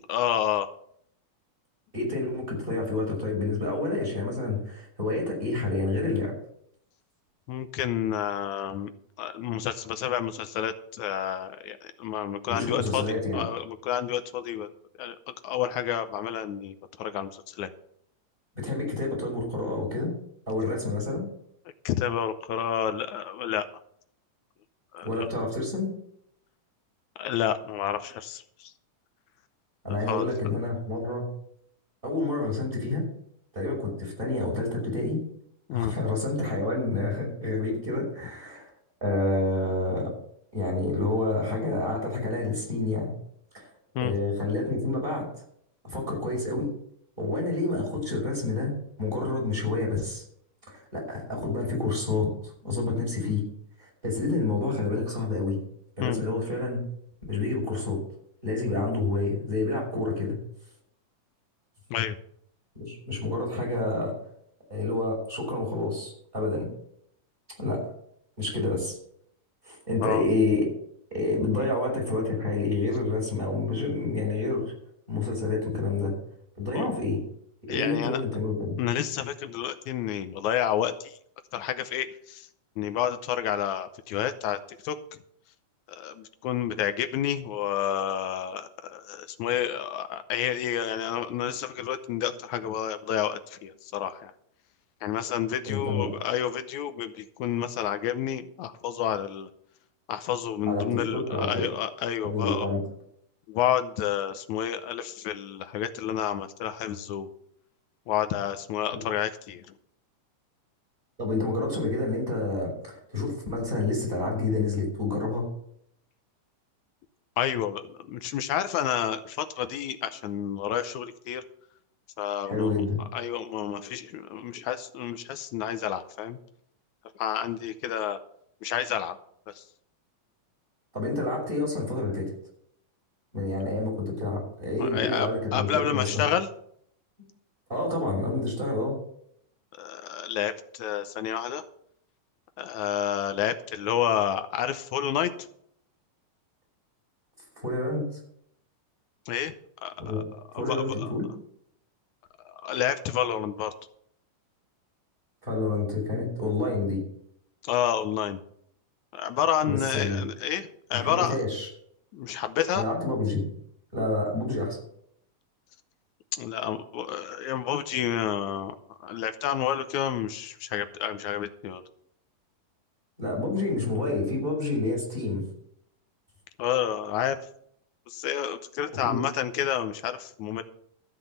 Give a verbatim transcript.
اه. ايه تاني ممكن تضيع في وقتك طيب بالنسبه، او بلاش يعني مثلا هواياتك ايه حاليا غير اللعب؟ ممكن آه، مسلسل، بتابع مسلسلات آه، يعني لما لما يكون عندي بتشوف وقت فاضي، مسلسلات يعني؟ آه، لما يكون عندي وقت فاضي ب- يعني أك- أول حاجة بعملها إني بتفرج على المسلسلات. بتحب الكتابه طيب والقراءه وكده، او الرسم مثلا؟ الكتابة والقراءة لا لا. ولا بتعرف ترسم؟ لا، ما بعرفش أرسم انا عايز اقول خالص. لك ان انا في مره، اول مره رسمت فيها تقريبا كنت في تانية او تالتة ابتدائي. مم. رسمت حيوان غريب كده. آه يعني اللي هو حاجه قعدت اضحك عليها لسنين يعني. مم. آه خلتني فيما بعد افكر كويس قوي، هو انا ليه ما اخدش الرسم ده مجرد مش هوايه بس، لا اخد بقى فيه كورسات، اظبط نفسي فيه. بس لقيت إن الموضوع خلي بالك صعب قوي. الرسم مم. دوت فعلا مش بيجي بالكورسات، لازم يبقى عنده هوايه زي بيلعب كوره كده. أيوه. مش مش مجرد حاجه اللي هو شكرا وخلاص ابدا، لا مش كده بس. انت اه. ايه, إيه بتضيع وقتك في الوقت الحالي غير الرسم، او مش يعني غير المسلسلات والكلام ده، بتضيعه في ايه؟ ايه اللي يعني انت أنا ممكن تعمله تاني؟ أنا لسه فاكر دلوقتي إني بضيع وقتي أكتر حاجة في إيه؟ إني بقعد أتفرج على فيديوهات على التيك توك، بتكون بتعجبني و اسمه ايه. هي هي يعني انا أنا لسه فاكر دلوقتي ان دي اكتر حاجه بضيع بضيع وقت فيها الصراحه يعني. يعني مثلا فيديو، انت ايوه فيديو بي- بيكون مثلا عجبني احفظه على ال... احفظه من على ضمن تيك ال... توك او كده؟ ايوه ايوه ايوه ب- فهمت. بقعد آه، اسمه ايه الف في الحاجات اللي انا عملت لها حفظ و- واقعد آه، اسمه ايه اتفرج عليها كتير. طب انت ما جربتش قبل كده ان انت تشوف مثلا لسه العاب جديده نزلت وتجربها؟ ايوه ب- مش مش عارف، انا الفتره دي عشان ورايا شغل كتير، ف حلو جدا. ايوه ما ما فيش، مش حاسس مش حاسس ان عايز العب، فاهم؟ عندي كده، مش عايز العب بس. طب انت لعبت ايه اصلا الفتره اللي فاتت، من يعني ايام ما كنت بتلعب، ايه ايه الالعاب اللي كانت قبل بالنسبه قبل لك ما مناسبه؟ اشتغل اه طبعا قبل ما تشتغل اه. آه، لعبت آه، ثانية واحدة. آه، لعبت اللي هو، عارف هولو نايت؟ فولورانت؟ ايه آه، آه، ف- فولورانت بتقول؟ ف- لعبت فالورانت برضه. فالورانت كانت اونلاين دي؟ اه اونلاين. عبارة عن بس آه، ايه ما عبارة، حبيتهاش. مش انا حبيتها. لعبت بابجي. لا لا بابجي احسن. لا يا ببجي لعبتها على الموبايل كده، مش مش عجبت مش عجبتني برضه. لا بابجي مش موبايل، في بابجي اللي هي ستيم. اه عارف، بس هي فكرتها وفي عامة كده مش عارف، ممل.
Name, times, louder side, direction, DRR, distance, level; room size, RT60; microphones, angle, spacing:
voice 1, 0.1-0.7 7.5-8.9 9.2-13.0 13.3-14.7 15.0-17.7 21.9-23.7 24.9-25.3 27.2-28.7 30.1-30.3 35.7-35.9 44.0-44.2 56.0-56.2 61.9-62.2 70.0-70.3 71.5-71.7 76.7-76.9 77.7-78.2 78.8-81.1 81.5-82.5 82.8-85.0 86.0-94.3 95.0-99.5 100.1-102.7 103.5-107.3 108.1-109.6 117.4-121.4 122.2-122.8 123.1-126.4 127.2-128.2 128.6-129.2 129.5-129.6 134.8-136.5 139.8-141.6 142.6-145.3 149.3-149.5 149.8-149.9 150.5-151.1 152.5-153.7 157.6-158.4 159.1-161.4 162.1-162.8 166.4-168.8 169.0-171.8 176.6-177.4 178.1-180.6, left 10 dB, 75° left, 11 dB, 2.0 m, -30 dB
voice 2, 1.9-6.3 12.5-13.4 18.5-20.1 20.5-21.3 25.0-25.9 29.8-31.3 32.0-33.0 33.5-35.2 35.7-38.7 39.0-40.1 40.5-43.1 43.5-43.7 44.0-45.3 45.8-46.7 47.2-50.2 50.7-53.4 53.8-55.6 56.0-56.8 57.3-58.0 58.4-60.4 62.7-64.1 64.7-66.7 67.6-67.8 68.4-69.0 69.6-70.7 71.1-74.7 75.1-76.1 76.6-77.2 77.6-78.8 95.7-96.1 100.7-101.6 102.2-102.8 108.9-109.0 111.2-115.5 122.5-123.0 130.9-132.3 133.3-136.2 137.7-139.0 147.6-148.1 150.0-150.2 150.5-151.3 155.4-157.0 159.6-160.2 160.9-161.7 162.7-163.4 163.9-164.8 173.2-175.4 179.0-179.2, left 3 dB, 15° right, -2 dB, 6.0 m, -28 dB
13.5 x 5.9 x 8.0 m, 0.68 s
omnidirectional pair, 3.7 m